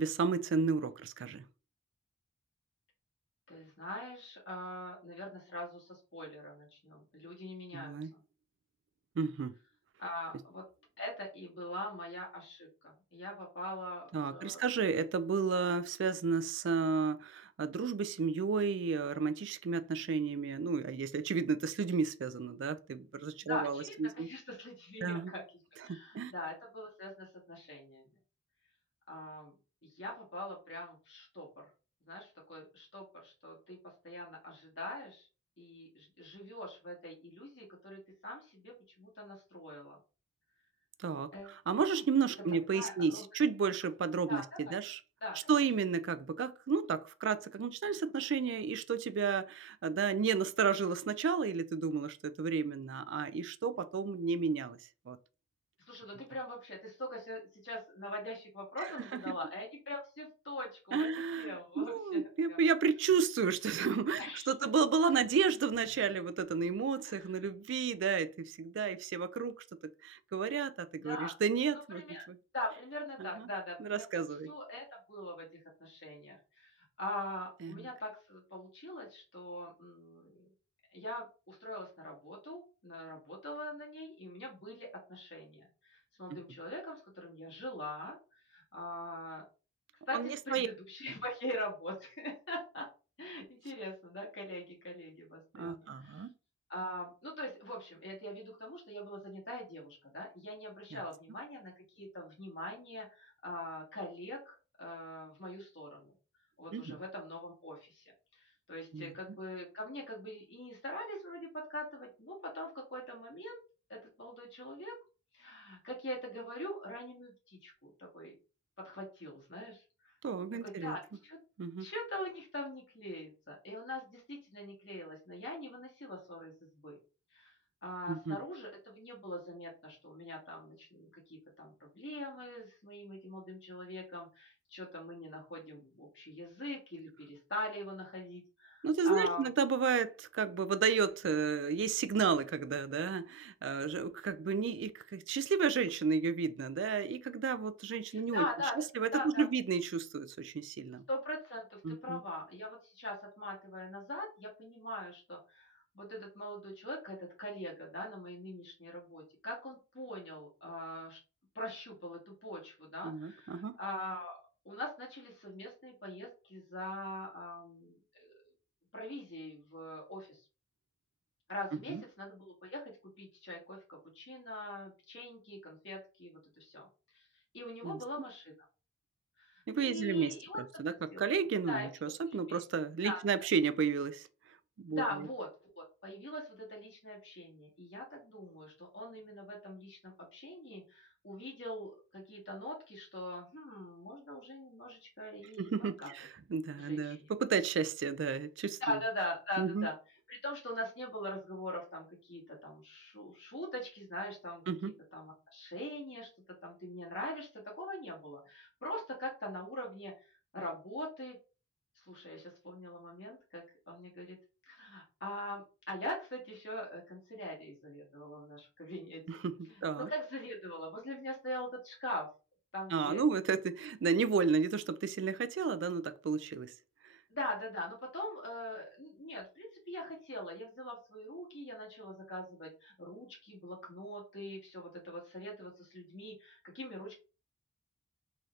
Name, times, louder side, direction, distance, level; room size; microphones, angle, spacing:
voice 1, 0.0-1.4 7.7-8.1 9.2-9.5 14.1-24.3 25.0-25.3 25.9-26.3 41.0-41.3 41.7-45.0 45.5-54.8 55.1-55.2 59.3-59.4 60.9-69.6 70.0-72.4 73.2-73.5 73.8-74.5 77.6-77.9 90.1-90.7 95.5-96.3 100.9-101.0 106.7-107.0 108.9-109.1 120.2-120.9 121.6-121.9 128.1-128.4 138.8-148.4 149.0-151.0 151.8-152.2 163.0-163.7 171.9-172.0 177.8-178.0 179.7-180.3 180.8-184.2 184.8-185.3 195.6-199.0 199.6-199.9 204.7-204.9 219.3-219.6 219.8-220.1 222.9-226.7, right 5 dB, 70° right, 0.3 m, -32 dB
voice 2, 3.5-8.0 10.0-10.6 11.0-14.6 23.5-25.4 25.8-28.1 29.1-29.5 29.8-31.5 32.0-33.8 34.0-35.3 35.6-40.0 41.3-41.5 42.7-43.2 44.3-44.8 45.2-45.5 55.9-61.1 61.4-62.2 62.5-62.6 64.2-64.5 67.0-67.2 71.0-71.3 71.7-72.3 72.5-74.1 74.5-80.5 80.9-88.2 88.5-89.4 90.1-92.9 93.2-96.3 96.7-106.1 106.6-113.6 113.9-115.0 115.3-118.3 118.8-119.8 120.6-121.4 121.8-127.0 127.3-127.6 127.8-139.5 148.1-149.5 151.1-161.2 161.6-168.3 168.9-170.4 171.5-176.9 177.1-177.2 177.5-178.5 179.4-180.6 181.1-181.2 181.7-181.9 182.3-182.6 183.0-183.2 184.9-195.7 196.0-196.1 196.8-197.3 198.8-199.9 200.3-204.6 205.1-206.3 206.6-211.4 212.0-214.4 214.7-219.2 219.7-222.3 222.7-223.2 227.3-237.1, left 1 dB, 65° left, 1.8 m, -43 dB
3.8 x 2.8 x 3.1 m
head